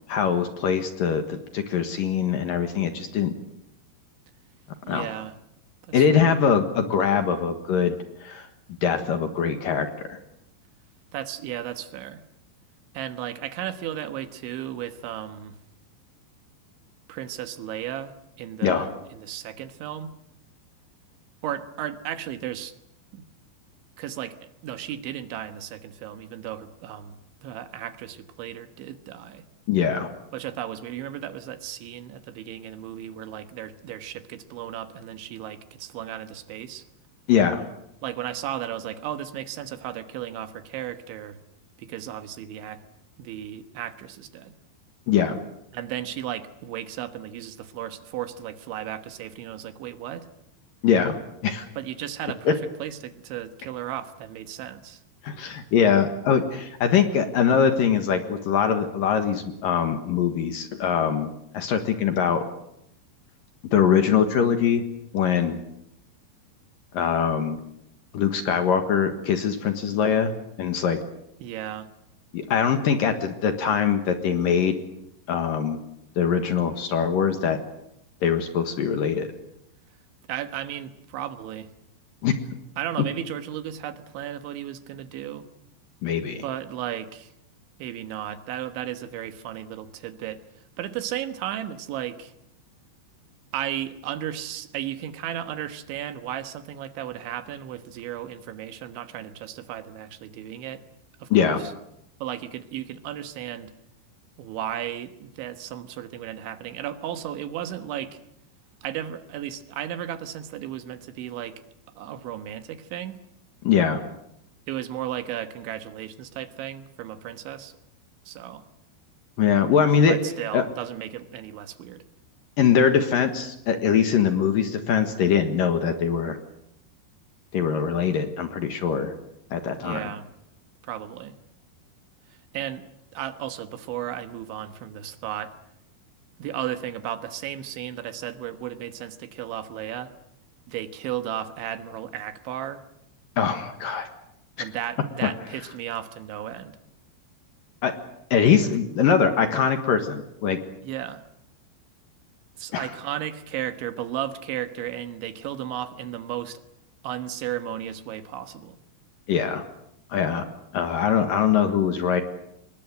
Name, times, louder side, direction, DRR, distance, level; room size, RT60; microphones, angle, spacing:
voice 1, 0.1-3.3 4.9-5.1 5.9-8.5 8.8-10.2 18.6-18.9 29.7-30.1 37.3-37.6 45.1-45.4 50.8-51.2 51.4-51.7 52.5-52.6 55.2-61.3 61.5-62.4 63.7-64.8 65.1-65.6 66.9-67.6 68.1-70.3 70.6-71.0 72.3-74.8 75.3-75.8 76.2-77.6 78.2-79.3 82.2-82.3 86.0-86.4 101.3-101.6 113.6-114.0 119.4-120.2 120.5-120.6 122.6-126.4 127.5-129.1 129.5-130.0 143.4-144.1 145.2-145.3 147.8-147.9 148.3-150.6 152.7-152.9 159.3-159.6 160.1-160.4 160.7-162.2, left 7 dB, 60° left, 7 dB, 2.7 m, -22 dB
voice 2, 4.8-5.4 5.8-6.4 11.1-12.2 13.0-15.6 17.1-20.1 21.4-22.7 23.1-23.2 24.0-29.4 30.3-36.9 38.0-41.4 41.8-42.8 43.2-44.6 45.7-50.3 51.8-55.0 71.4-71.9 80.3-81.7 82.8-85.5 86.4-87.3 87.8-92.3 93.5-100.8 101.2-101.7 102.2-103.7 104.4-108.2 108.8-111.6 112.0-113.2 114.7-117.8 118.3-118.7 120.0-122.0 129.8-130.3 130.8-131.4 132.3-132.9 133.1-135.5 136.4-140.1 140.7-142.8 144.6-146.8 148.6-148.7 150.8-151.2 152.6-156.6 157.0-158.8, right 11 dB, 80° right, 9 dB, 3.6 m, -34 dB
26.5 x 21.5 x 7.9 m, 0.80 s
omnidirectional pair, 5.4 m